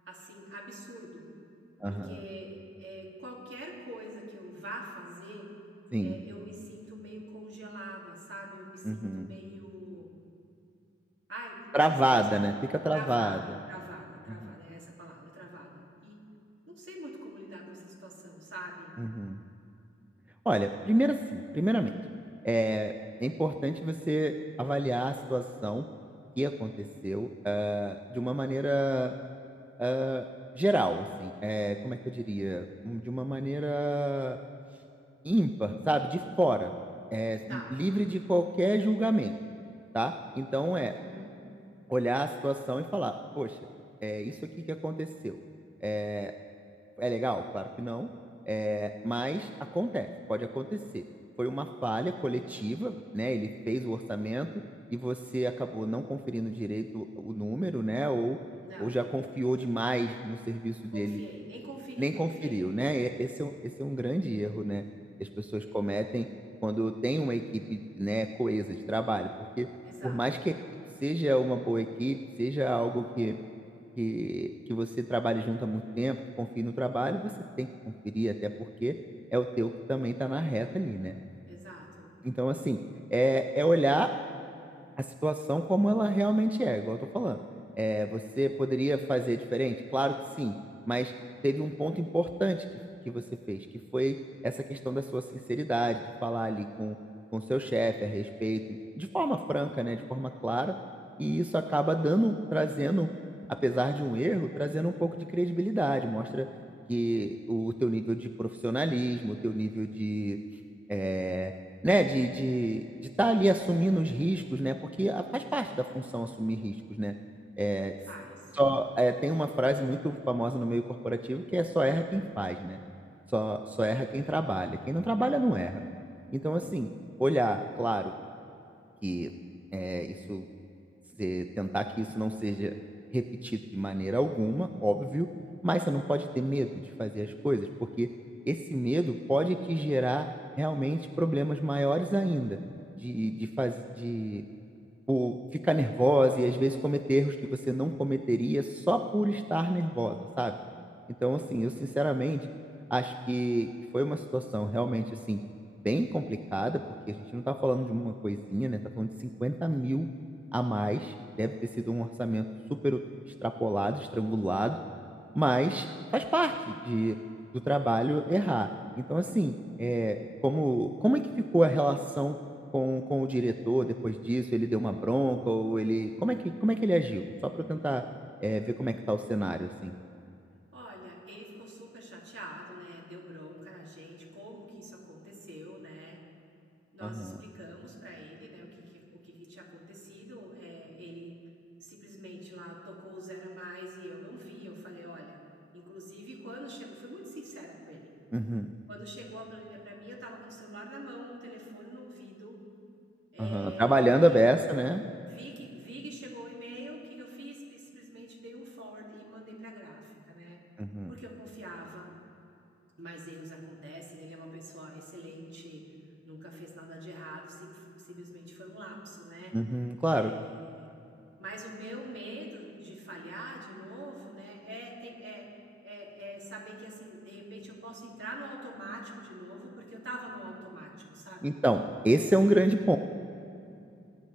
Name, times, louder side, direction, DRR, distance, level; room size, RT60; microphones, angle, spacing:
voice 1, 0.0-1.3 1.8-5.5 6.0-10.1 11.3-11.8 12.1-12.5 12.9-16.2 16.7-18.9 37.5-37.7 40.8-41.3 58.6-59.0 60.9-62.6 65.7-65.8 69.8-70.4 81.5-82.1 118.0-118.5 180.7-186.2 186.9-191.4 191.8-195.4 195.7-198.1 198.9-202.6 203.3-204.5 205.3-210.6 211.1-212.1 213.0-215.9 216.3-219.5 220.1-220.9 221.4-225.5 225.8-231.6, right 1 dB, 80° right, -2 dB, 2.3 m, -45 dB
voice 2, 1.8-2.2 5.9-6.1 8.8-9.3 11.7-13.4 19.0-19.4 20.5-21.9 22.4-22.9 23.2-25.8 26.4-29.1 29.8-30.3 30.6-34.4 35.2-36.7 37.1-39.3 39.9-40.9 41.9-43.6 44.0-44.4 44.7-45.4 45.8-46.3 47.0-48.1 48.5-51.0 51.4-54.5 54.9-58.4 58.8-61.2 62.0-64.8 65.2-66.3 66.6-69.3 69.6-69.7 70.0-70.4 71.0-73.4 74.0-77.3 77.6-77.7 78.0-78.5 78.8-79.0 79.3-81.1 82.2-82.8 83.1-84.1 85.0-87.4 87.8-90.5 90.9-91.1 91.4-92.6 93.1-93.7 93.9-94.2 94.4-97.0 97.3-100.8 101.2-103.1 103.5-106.5 106.9-110.4 110.9-111.5 111.8-112.8 113.2-117.1 117.6-117.9 118.5-122.8 123.3-125.8 126.3-126.9 127.2-128.1 129.0-129.3 129.7-130.5 131.2-132.7 133.1-135.3 135.6-137.7 138.0-138.1 138.4-140.3 140.6-142.6 143.0-144.4 145.1-145.4 145.6-150.5 151.2-152.5 152.9-155.4 155.8-156.8 157.1-160.1 160.5-162.5 162.8-163.0 163.4-164.8 165.3-165.9 166.1-167.2 167.5-168.7 169.0-171.2 171.5-172.4 172.7-178.0 178.4-179.9 187.0-187.4 198.3-198.7 203.4-205.0 210.8-211.1 219.5-220.3 231.4-233.0, right 1 dB, 10° right, 6 dB, 0.3 m, -29 dB
22.0 x 9.8 x 3.2 m, 2.6 s
head